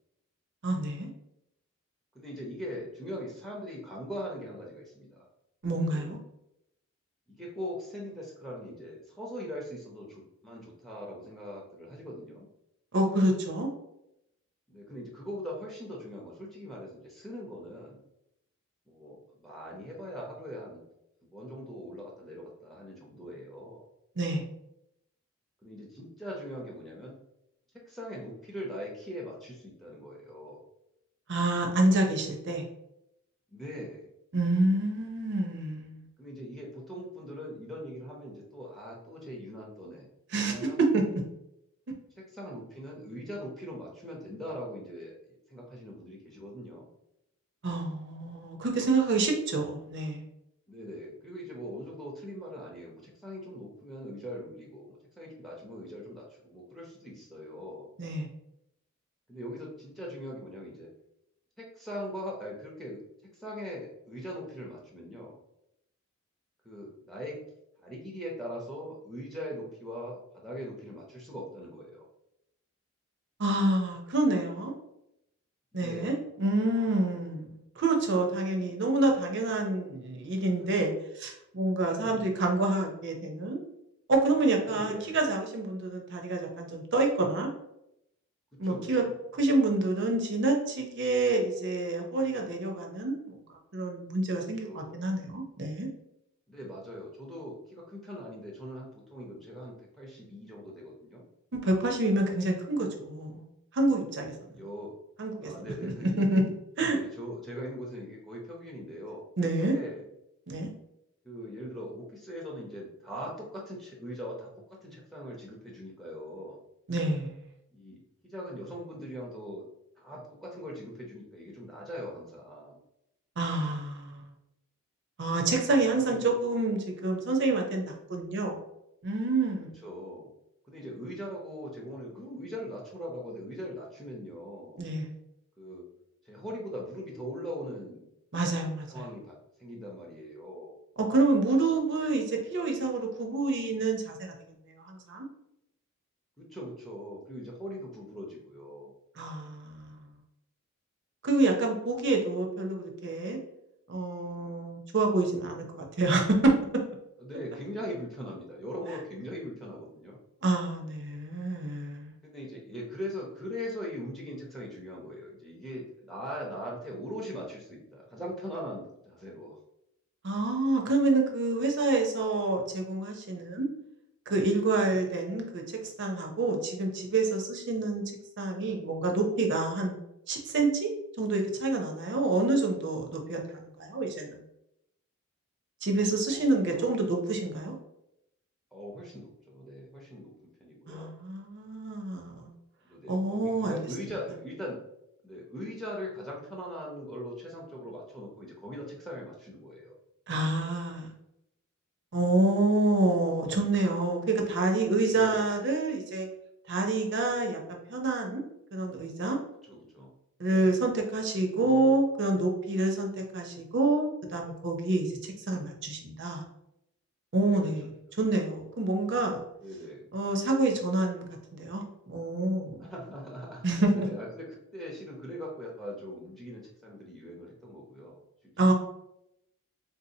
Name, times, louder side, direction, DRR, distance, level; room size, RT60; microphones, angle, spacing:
voice 1, 0.6-1.1 5.6-6.2 12.9-13.7 24.2-24.4 31.3-32.6 34.3-36.1 40.3-40.5 40.9-41.2 47.6-50.2 58.0-58.3 73.4-74.7 75.7-83.6 84.1-87.5 88.6-89.0 89.4-93.3 93.7-95.9 101.5-103.4 103.7-104.3 105.2-105.5 105.8-106.4 106.8-107.0 109.4-109.7 110.5-110.7 116.9-117.4 123.4-124.3 125.2-128.6 129.0-129.8 134.8-135.1 138.3-139.1 141.0-144.3 144.8-145.3 149.2-150.0 151.2-153.4 153.9-156.5 160.4-162.1 170.2-173.7 174.3-175.6 176.0-178.0 178.4-180.0 180.3-180.9 181.2-184.4 185.8-187.7 190.9-192.5 193.1-193.8 200.3-201.1 202.1-206.3 206.7-208.4 208.7-209.4 210.4-216.4 217.3-217.8 218.2-219.4 220.1-222.9 223.6-224.1 228.6-228.7, right 2 dB, 55° right, 2 dB, 0.6 m, -28 dB
voice 2, 2.1-5.3 5.8-6.2 7.3-12.5 14.7-18.0 18.9-20.9 21.2-23.9 25.6-27.1 27.8-30.6 33.5-34.1 36.2-40.1 40.4-40.8 42.3-45.2 45.5-46.9 50.7-57.9 59.3-60.9 61.6-63.0 63.3-65.4 66.6-67.4 67.8-72.1 75.7-76.2 81.8-82.2 82.5-82.6 84.6-85.2 88.6-89.1 94.4-95.0 96.5-101.2 104.6-104.9 105.4-106.1 106.8-109.3 109.5-110.0 111.2-116.6 117.7-119.7 120.0-122.8 125.6-126.3 129.8-130.3 130.6-134.8 135.6-135.8 136.2-138.0 138.9-140.8 146.4-148.9 157.2-160.2 162.2-169.6 174.7-175.0 186.2-186.9 188.7-190.3 190.6-191.1 192.8-194.8 195.2-200.0 205.1-205.5 209.7-210.1 210.4-210.8 217.4-217.6 219.6-220.0 222.8-228.2, equal, ahead, -3 dB, 0.6 m, -41 dB
3.6 x 2.7 x 2.7 m, 0.81 s
head